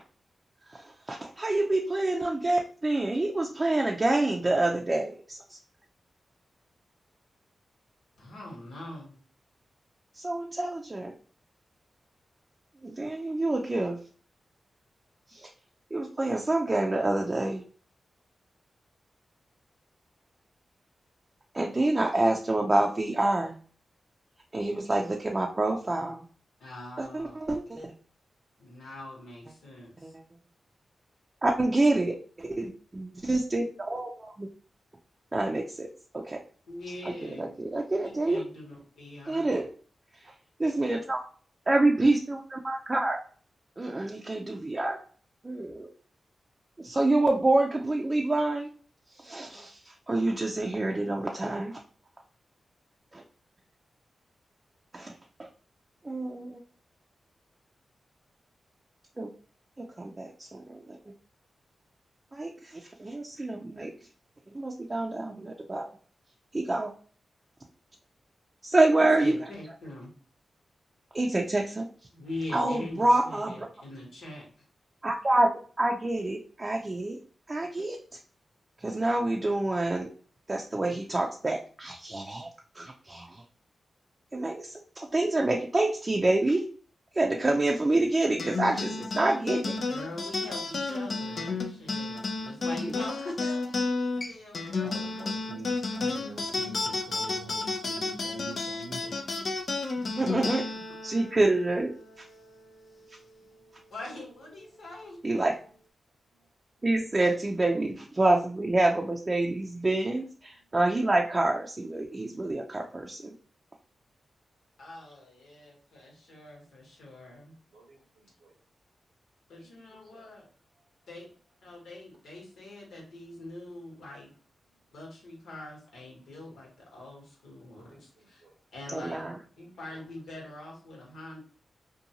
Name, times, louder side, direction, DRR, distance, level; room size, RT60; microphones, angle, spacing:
voice 1, 0.7-5.6 10.2-11.1 12.8-14.0 15.3-15.5 15.9-17.6 21.5-23.6 24.5-26.2 27.0-27.9 30.0-30.1 31.4-34.5 35.3-35.9 36.1-36.4 37.4-38.4 39.3-39.7 40.2-40.3 40.6-41.2 41.7-43.2 43.8-45.0 45.4-45.9 46.8-48.7 49.2-51.8 53.1-53.2 54.9-55.1 55.4-55.5 56.0-56.6 59.2-59.3 59.8-61.0 62.3-63.9 64.5-65.8 66.5-66.9 68.6-69.3 71.1-71.9 72.5-73.7 75.0-75.5 75.8-77.2 77.5-78.0 78.8-80.1 80.5-82.5 82.7-83.4 84.3-86.7 87.1-89.7 100.2-100.7 101.0-102.2 105.2-105.5 106.8-113.3 128.9-129.4, right 2 dB, 35° right, 1 dB, 0.4 m, -27 dB
voice 2, 8.2-9.1 26.6-27.4 28.6-30.2 36.7-37.4 38.0-39.5 69.0-70.1 72.1-74.6 89.8-95.3 100.1-100.3 103.9-105.2 114.8-117.5 119.5-120.5 121.1-121.3 121.6-124.3 124.9-128.4 128.7-129.3 129.6-131.4, left 1 dB, 85° left, -2 dB, 1.1 m, -43 dB
sound 1, 88.4-103.1, left 3 dB, 65° left, 0.4 m, -32 dB
voice 3, 94.8-99.2 117.7-118.0 118.4-118.5 120.1-120.3 127.7-128.5, right 2 dB, 90° right, 0 dB, 0.6 m, -45 dB
2.6 x 2.2 x 2.7 m, 0.43 s
cardioid pair, 45°, 0 cm